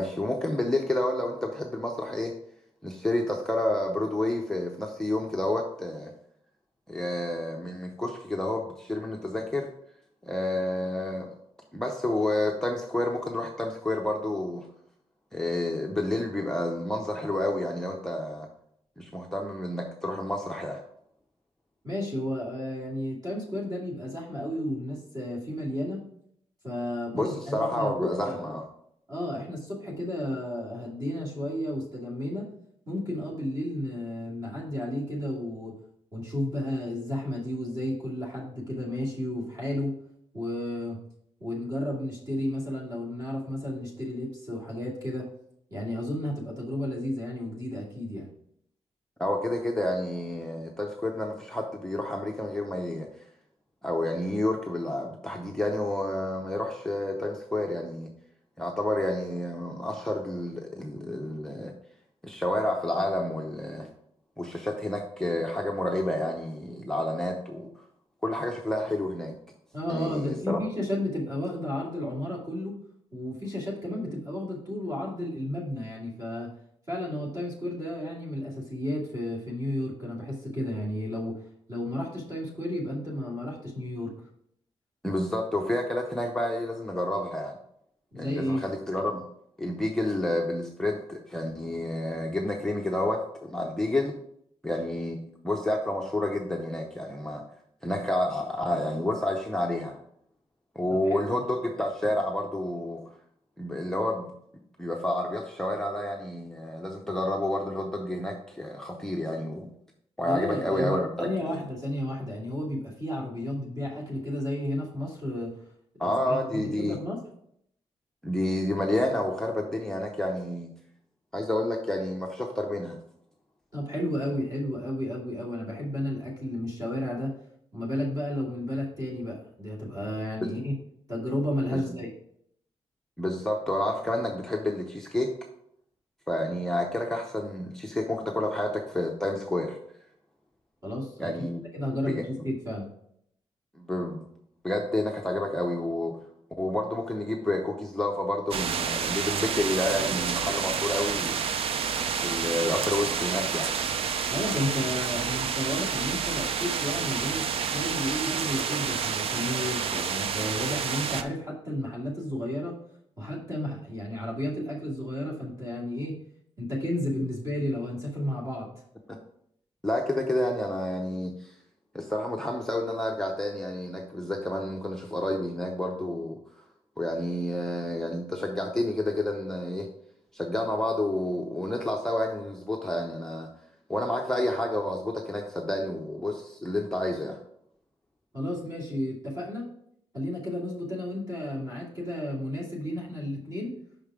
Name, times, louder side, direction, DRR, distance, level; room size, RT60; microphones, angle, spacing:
voice 1, 0.0-2.3 2.8-6.1 6.9-9.7 10.2-11.3 11.7-14.7 15.3-18.5 19.0-20.8 27.1-28.7 49.2-53.1 53.8-58.1 58.6-61.7 62.2-63.9 64.4-67.7 68.2-69.3 69.9-70.6 85.0-87.6 88.2-89.2 89.6-94.1 94.6-97.4 97.8-100.0 100.8-103.1 103.6-104.3 104.8-109.7 110.2-111.3 116.0-117.0 118.2-120.7 121.3-123.0 130.4-130.5 131.7-132.0 133.2-135.3 136.3-139.8 141.2-141.6 142.1-142.2 143.8-144.3 144.6-146.2 146.6-151.4 152.2-153.8 169.8-171.6 171.9-176.4 177.0-179.9 180.3-183.5 183.9-187.4, left 1 dB, 5° left, 0 dB, 0.6 m, -29 dB
voice 2, 21.8-26.0 26.6-28.4 29.1-32.5 32.9-35.7 36.1-39.9 40.3-41.0 41.4-45.3 45.7-48.3 69.7-72.8 73.1-76.5 76.9-81.4 81.7-84.1 88.1-88.6 101.3-101.5 110.2-110.9 111.2-115.6 116.0-117.2 123.7-127.3 127.7-130.7 131.1-132.1 140.8-141.3 141.7-142.9 154.3-162.8 163.2-166.2 166.6-168.7 188.3-189.7 190.1-193.8, left 1 dB, 35° right, -4 dB, 2.6 m, -32 dB
sound 1, 148.5-161.2, right 7 dB, 65° right, 0.5 m, -29 dB
5.7 x 5.4 x 4.8 m, 0.71 s
wide cardioid pair, 160°, 11 cm